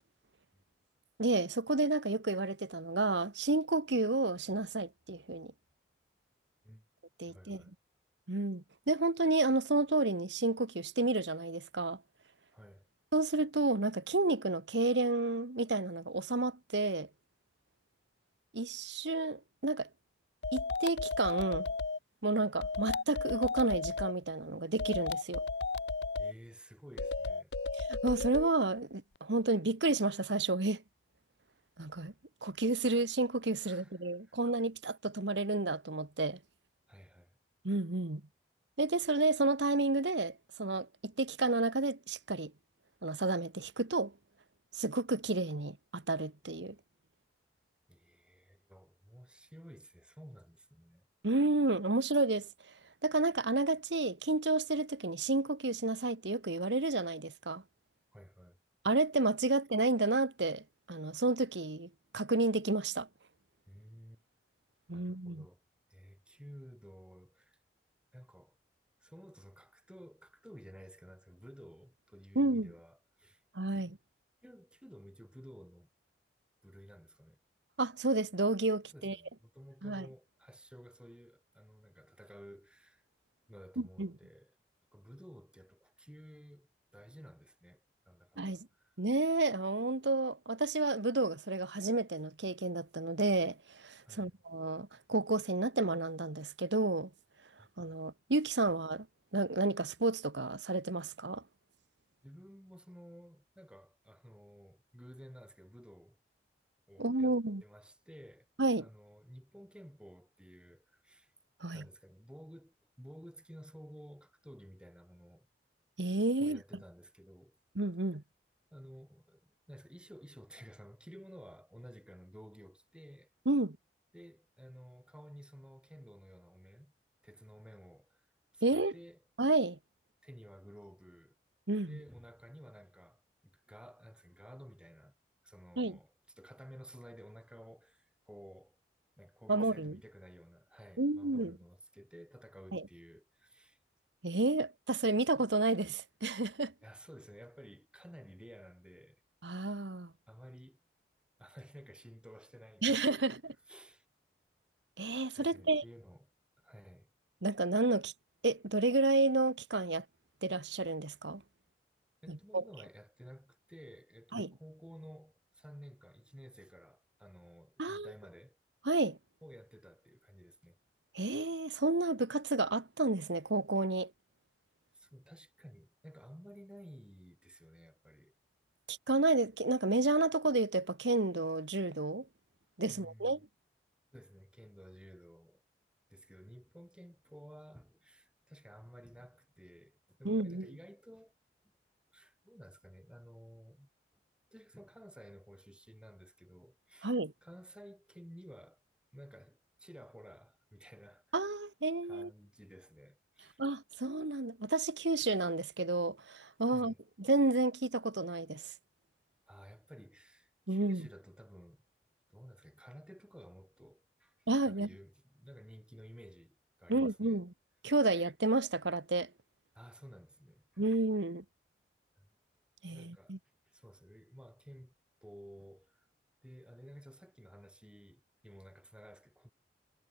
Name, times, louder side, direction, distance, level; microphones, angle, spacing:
voice 1, 1.2-5.5 7.2-7.6 8.3-12.0 13.1-17.1 18.5-19.9 20.5-21.7 22.2-25.4 27.8-30.8 31.8-32.1 32.4-36.4 37.6-38.2 38.8-42.5 43.0-44.1 44.7-46.7 51.2-52.5 53.0-57.6 58.8-63.1 64.9-65.4 72.3-72.7 73.5-74.0 77.8-79.2 79.8-80.1 83.8-84.1 88.4-88.7 89.0-97.1 97.8-99.1 99.3-101.4 107.0-107.6 108.6-108.8 111.6-111.8 116.0-116.6 117.7-118.2 123.4-123.8 128.6-128.9 129.4-129.8 131.7-132.0 135.8-136.0 139.5-140.0 141.0-141.6 142.7-142.8 144.2-146.7 149.4-150.1 152.8-153.5 155.0-155.8 157.4-158.1 158.4-160.0 160.4-161.4 162.3-162.6 164.3-164.5 167.8-168.1 168.8-169.2 171.1-174.1 178.9-182.2 182.8-183.4 190.2-190.7 197.0-197.3 201.3-202.3 203.6-206.9 207.2-208.6 210.7-211.1 214.5-214.9 216.9-217.5 217.8-219.3 220.8-221.4 222.8-223.4, right 2 dB, 85° right, 1.5 m, -31 dB
voice 2, 7.2-7.7 12.5-12.9 26.2-27.5 33.6-34.4 36.9-37.4 47.9-51.1 58.1-58.6 63.7-64.2 64.9-65.6 65.9-67.6 68.1-68.6 69.0-73.8 74.4-75.9 76.6-77.4 78.9-83.0 83.5-84.6 84.9-89.0 94.0-94.3 97.6-97.7 102.2-106.2 106.9-108.5 108.8-111.3 111.7-115.5 116.4-117.6 118.7-123.3 124.1-126.9 127.2-128.3 128.5-129.2 130.2-131.4 131.9-135.1 135.4-138.8 139.2-143.8 146.8-149.2 150.3-150.8 151.4-153.3 153.7-154.1 155.4-156.3 156.6-157.1 162.2-168.6 169.4-170.8 174.9-178.3 182.8-183.4 184.1-185.6 186.1-191.3 192.1-193.9 194.5-197.1 197.4-198.8 199.1-201.3 202.0-203.6 206.7-207.0 209.5-211.8 212.3-217.4 219.7-220.8 222.2-222.3 222.9-223.4 223.7-224.9 225.2-226.1 226.4-229.5, equal, 5° right, 5.4 m, -54 dB
sound 1, 20.4-22.0 22.6-24.1 24.8-26.3 27.0-28.5, left 4 dB, 75° left, 1.0 m, -34 dB
head